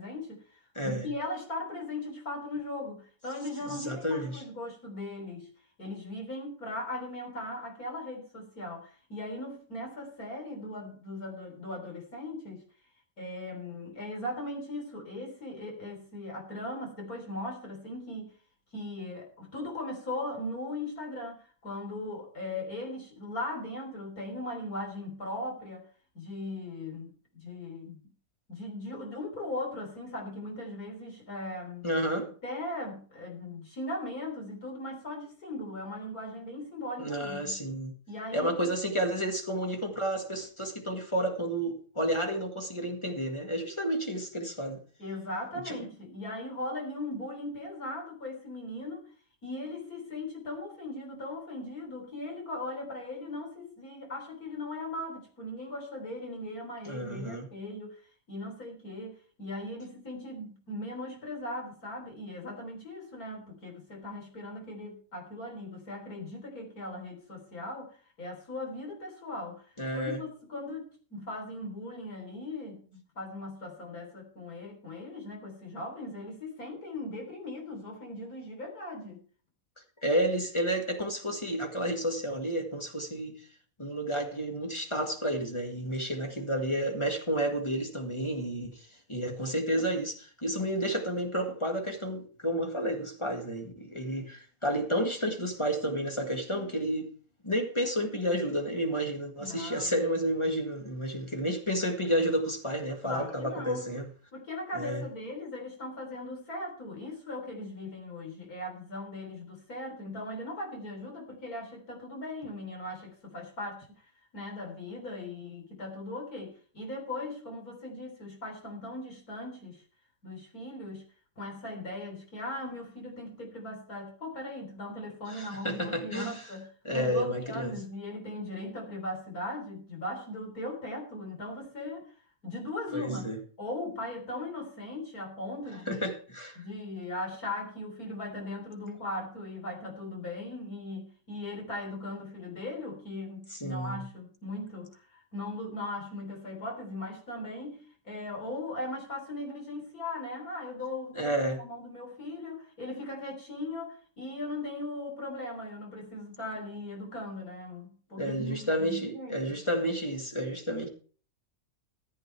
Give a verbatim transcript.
presente, do que ela estar presente de fato no jogo. Então eles já não vivem com os gostos deles, eles vivem para alimentar aquela rede social. E aí no, nessa série do, dos do adolescentes, é, é exatamente isso. Esse, esse, a trama depois mostra assim que, que tudo começou no Instagram, quando é, eles lá dentro têm uma linguagem própria de... de De, de, de um para o outro, assim, sabe? Que muitas vezes é, uhum. até é, xingamentos e tudo, mas só de símbolo. É uma linguagem bem simbólica. Ah, sim. E aí, é uma coisa assim que às vezes eles se comunicam para as pessoas que estão de fora quando olharem e não conseguirem entender, né? É justamente isso que eles fazem. Exatamente. Tipo... E aí rola ali um bullying pesado com esse menino e ele se sente tão ofendido, tão ofendido, que ele olha para ele e não se, e acha que ele não é amado. Tipo, ninguém gosta dele, ninguém ama ele, uhum. ele é feio. E não sei o quê, e aí ele se sente menosprezado, sabe? E é exatamente isso, né? Porque você tá respirando aquele, aquilo ali, você acredita que aquela rede social é a sua vida pessoal. É. Quando, quando fazem bullying ali, fazem uma situação dessa com, ele, com eles, né? Com esses jovens, eles se sentem deprimidos, ofendidos de verdade. É, eles, ele é, é como se fosse, aquela rede social ali, é como se fosse... um lugar de muito status para eles, né? E mexer naquilo dali é, mexe com o ego deles também, e, e é com certeza isso. Isso me deixa também preocupado a questão, como eu falei, dos pais, né? Ele tá ali tão distante dos pais também nessa questão que ele nem pensou em pedir ajuda, né? Eu imagino, não assisti ah. a série, mas eu imagino, eu imagino que ele nem pensou em pedir ajuda pros pais, né? Falar o que estava acontecendo. Porque na cabeça é. deles, eles estão fazendo o certo. Isso é o que eles vivem hoje, é a visão deles do certo. Então ele não vai pedir ajuda porque ele acha que tá tudo bem. O menino acha que isso faz parte, né, da vida e que tá tudo ok. E depois, como você disse, os pais estão tão distantes dos filhos, com essa ideia de que, ah, meu filho tem que ter privacidade. Pô, peraí, tu dá um telefone na mão de uma criança, é, uma criança. E ele tem direito à privacidade debaixo do teu teto. Então você, de duas uma, é. ou o pai é tão inocente a ponto de, de achar que o filho vai estar dentro do quarto e vai estar tudo bem, e, e ele está educando o filho dele, o que Sim. não acho muito, não, não acho muito essa hipótese, mas também... É, ou é mais fácil negligenciar, né? Ah, eu dou é. na mão do meu filho, ele fica quietinho e eu não tenho problema, eu não preciso estar ali educando, né? É justamente, é justamente isso, é justamente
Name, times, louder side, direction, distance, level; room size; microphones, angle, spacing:
voice 1, 0.0-5.5 5.8-12.6 13.2-18.3 18.7-25.8 26.1-28.0 28.5-31.9 32.4-37.6 38.1-38.7 45.0-49.1 49.4-58.0 58.3-69.7 69.9-79.2 99.4-100.0 103.0-103.9 104.3-113.9 114.3-119.8 120.2-121.0 121.4-126.7 126.9-132.1 132.4-133.2 133.6-136.0 136.6-159.6, left 1 dB, 80° left, 4.2 m, -39 dB
voice 2, 0.8-1.1 3.7-4.4 31.8-32.3 37.0-37.9 38.3-44.8 45.7-45.9 56.8-57.5 69.8-70.2 80.0-83.4 83.8-97.1 97.4-104.1 104.7-105.0 125.3-126.4 126.9-127.8 132.9-133.4 135.9-136.6 143.5-144.0 151.1-151.6 158.2-160.9, equal, 20° left, 1.9 m, -31 dB
14.5 x 8.7 x 4.5 m
omnidirectional pair, 1.5 m